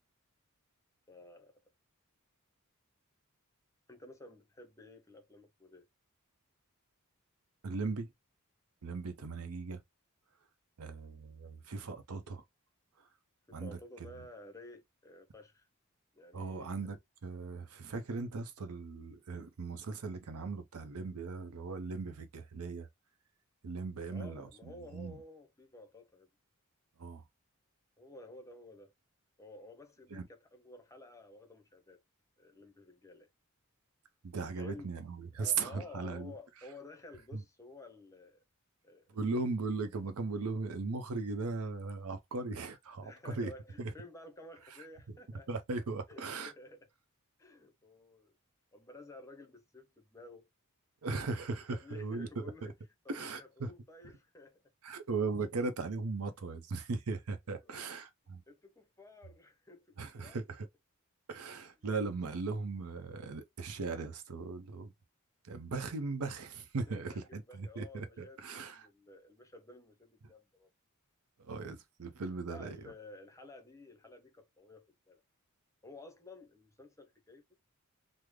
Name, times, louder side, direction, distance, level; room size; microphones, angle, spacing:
voice 1, 1.1-1.6 3.9-5.9 13.5-15.7 16.1-16.8 24.1-26.3 28.0-28.9 29.4-32.0 32.4-33.3 34.5-34.9 35.4-38.4 38.8-39.2 43.0-45.5 46.1-46.9 47.4-48.3 48.7-50.5 51.7-52.7 53.0-54.6 57.6-57.9 58.5-59.9 60.2-60.4 66.9-70.7 72.5-75.2 75.8-77.4, left 2 dB, 15° left, 0.7 m, -53 dB
voice 2, 7.6-8.1 8.8-9.8 10.8-12.4 13.5-14.2 16.3-22.9 23.6-25.2 27.0-27.2 30.1-30.3 34.2-36.3 37.3-37.4 39.1-43.5 43.8-43.9 45.5-46.5 51.0-52.7 53.1-53.7 54.8-58.4 60.0-60.7 61.3-64.9 65.4-68.9 71.4-72.9, right 4 dB, 75° right, 0.6 m, -38 dB
3.6 x 2.0 x 3.1 m
head